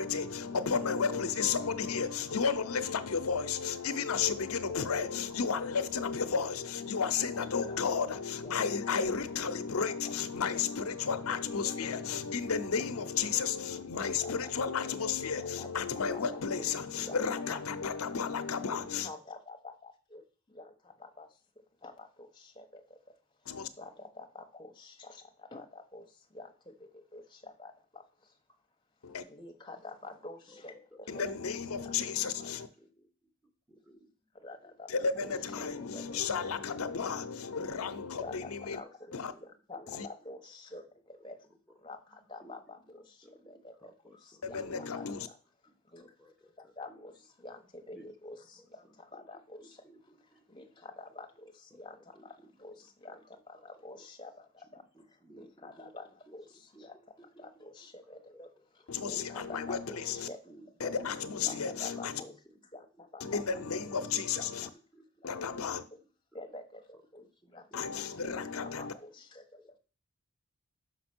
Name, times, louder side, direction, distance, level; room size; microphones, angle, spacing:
voice 1, 0.0-19.1 23.5-23.7 29.0-29.2 31.1-32.7 34.9-38.8 39.1-39.3 39.9-40.1 44.4-45.3 58.9-60.3 60.8-62.2 63.2-64.7 65.2-65.8 67.7-68.9, left 6 dB, 85° left, 0.6 m, -33 dB
voice 2, 7.0-7.8 8.4-8.8 9.8-10.1 11.3-11.4 11.6-11.9 13.9-15.0 15.4-16.7 17.0-17.8 18.7-28.4 29.3-31.3 31.8-31.9 32.4-32.6 34.3-34.9 35.2-36.5 38.1-39.1 39.4-41.5 41.8-45.4 45.6-46.1 46.6-49.8 50.2-54.8 55.3-60.4 60.8-60.9 61.4-62.4 62.7-63.4 63.7-63.8 64.3-64.7 65.6-66.0 66.3-68.1 68.6-69.8, left 2 dB, 20° left, 1.0 m, -49 dB
voice 3, 30.5-31.4 32.1-34.1 34.4-34.7 36.1-36.6 37.9-38.3 38.8-38.9 39.3-39.4 39.7-40.1 41.2-41.3 42.4-42.6 42.9-45.1 45.7-47.0 47.6-48.1 48.6-49.3 49.6-50.8 51.7-52.5 53.1-53.2 53.5-53.7 54.9-55.9 56.3-57.7 58.3-58.6 60.4-60.7 61.2-63.6 63.9-64.3 64.7-66.0 66.3-66.5 67.1-68.9 69.5-69.7, equal, ahead, 1.1 m, -59 dB
5.8 x 5.7 x 6.0 m
head